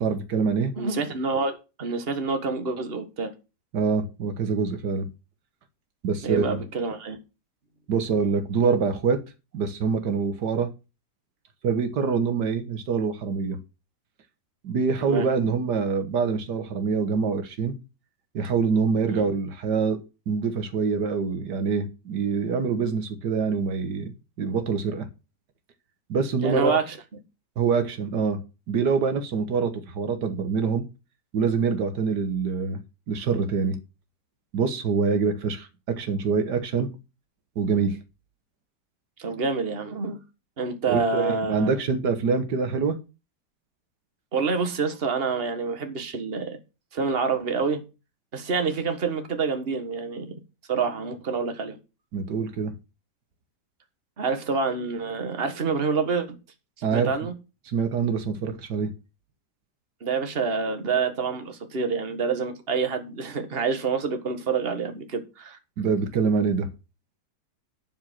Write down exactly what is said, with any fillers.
تعرف بيتكلم عن ايه؟ انا سمعت ان هو انا سمعت ان هو كام جزء وبتاع. اه، هو كذا جزء فعلا. بس ايه بقى بيتكلم عن ايه؟ بص اقول لك، دول اربع اخوات بس هم كانوا فقراء. فبيقرروا ان هم ايه يشتغلوا حراميه. بيحاولوا بقى تمام. ان هم بعد ما يشتغلوا حراميه وجمعوا قرشين، يحاولوا ان هم يرجعوا مم. للحياه نظيفه شويه بقى، ويعني ايه يعملوا بيزنس وكده يعني، وما ي- يبطلوا سرقه. بس ان هم يعني هو بقى، اكشن. هو اكشن. اه بيلاقوا بقى نفسهم اتورطوا في حوارات اكبر منهم، ولازم يرجعوا تاني لل... للشر تاني. بص هو هيعجبك فشخ، اكشن شويه اكشن وجميل. طب جامد يا عم. انت طب انت ايه، ما عندكش انت افلام كده حلوه؟ والله بص يا اسطى، انا يعني ما بحبش الفيلم العربي قوي، بس يعني في كام فيلم كده جامدين يعني صراحة ممكن اقول لك عليهم. ما تقول كده. عارف طبعا. عارف فيلم ابراهيم الابيض؟ سمعت عارف، عنه؟ سمعت عنه بس ما اتفرجتش عليه. ده يا باشا ده طبعا من الاساطير، يعني ده لازم اي حد عايش في مصر يكون اتفرج عليه قبل كده. ده بيتكلم عن ايه ده؟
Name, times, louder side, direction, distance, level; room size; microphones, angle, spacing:
voice 1, 0.0-0.7 3.7-5.1 6.0-6.6 7.9-9.2 9.5-10.7 11.6-13.6 14.6-17.7 18.3-20.0 20.3-24.1 24.4-25.1 26.1-26.8 27.6-28.4 28.7-30.9 31.3-32.8 33.1-33.8 34.5-36.9 37.6-38.0 40.9-43.0 52.1-52.7 56.8-57.1 57.7-58.9 65.8-66.7, right 5 dB, 75° right, 1.8 m, -25 dB
voice 2, 0.8-3.3 6.2-7.2 15.0-15.3 19.1-19.2 26.4-27.0 39.2-40.2 40.6-41.7 44.3-46.6 46.9-47.8 48.3-50.3 50.7-51.8 54.2-56.3 56.9-57.3 60.0-65.6, right 4 dB, 35° right, 1.7 m, -27 dB
11.0 x 5.0 x 7.5 m
omnidirectional pair, 1.8 m